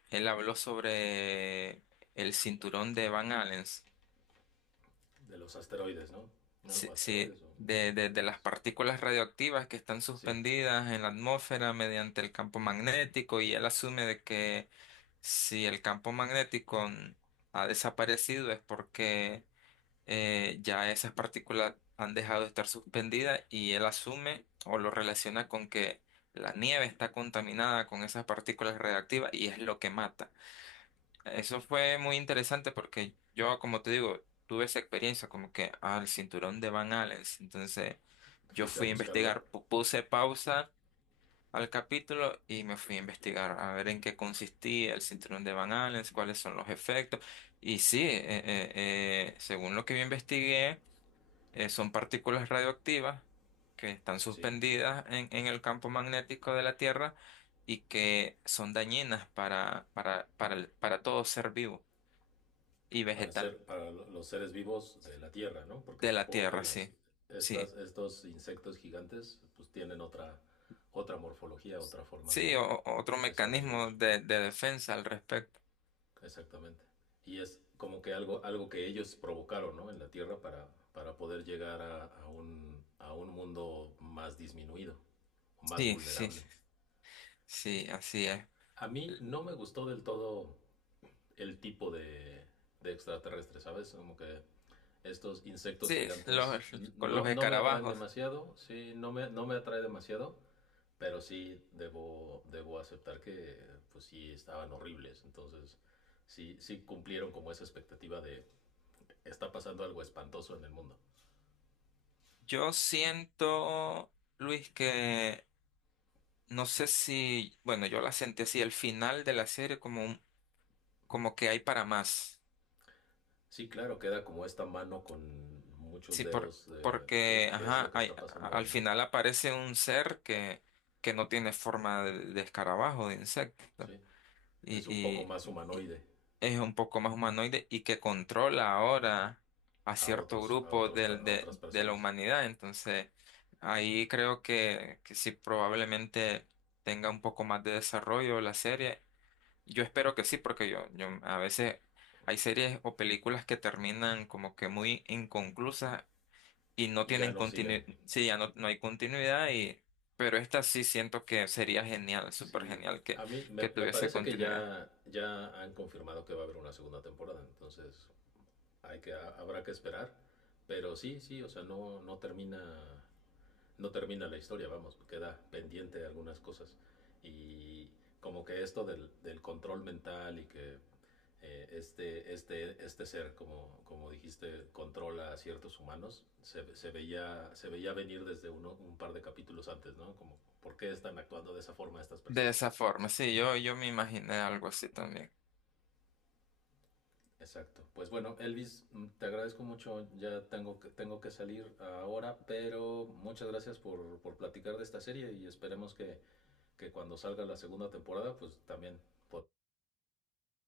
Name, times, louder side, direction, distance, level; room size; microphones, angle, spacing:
voice 1, 0.1-1.8 2.2-3.8 6.7-7.3 7.6-17.1 17.5-19.4 20.1-21.7 22.0-25.9 26.3-30.1 30.4-30.9 31.3-34.2 34.5-37.9 38.2-39.3 39.7-40.7 41.5-50.8 51.5-53.2 53.8-57.4 57.7-61.8 62.9-63.5 66.0-66.9 67.4-67.6 71.8-71.9 72.3-75.4 85.8-86.4 87.0-88.4 89.1-89.2 95.9-96.7 97.0-97.9 112.5-114.0 114.4-115.4 116.5-120.2 121.1-122.3 126.1-126.3 126.8-128.1 128.4-130.6 131.0-133.9 134.7-135.2 136.4-139.3 139.9-141.4 141.7-146.4 146.9-149.0 149.7-156.0 156.8-157.8 158.1-159.7 160.2-163.2 163.8-164.5 192.3-195.3, left 13 dB, 80° left, 0.4 m, -35 dB
voice 2, 5.2-6.3 6.6-7.7 8.1-8.3 10.1-10.4 38.5-39.3 51.2-51.6 54.3-54.6 63.2-66.8 67.3-72.5 73.2-73.9 76.2-76.8 77.2-85.0 85.6-86.4 88.8-90.6 91.0-92.5 92.8-100.5 101.0-105.7 106.3-108.5 109.2-111.0 112.2-112.4 122.9-123.0 123.5-128.8 133.8-134.1 134.7-136.1 140.0-142.0 157.1-157.8 162.4-162.8 163.1-168.1 168.8-170.3 170.7-173.1 173.8-181.1 181.4-190.4 190.6-192.4 197.4-206.3 206.8-209.0 209.3-209.4, left 2 dB, 45° left, 1.3 m, -45 dB
2.8 x 2.5 x 2.6 m
cardioid pair, 140°, 0 cm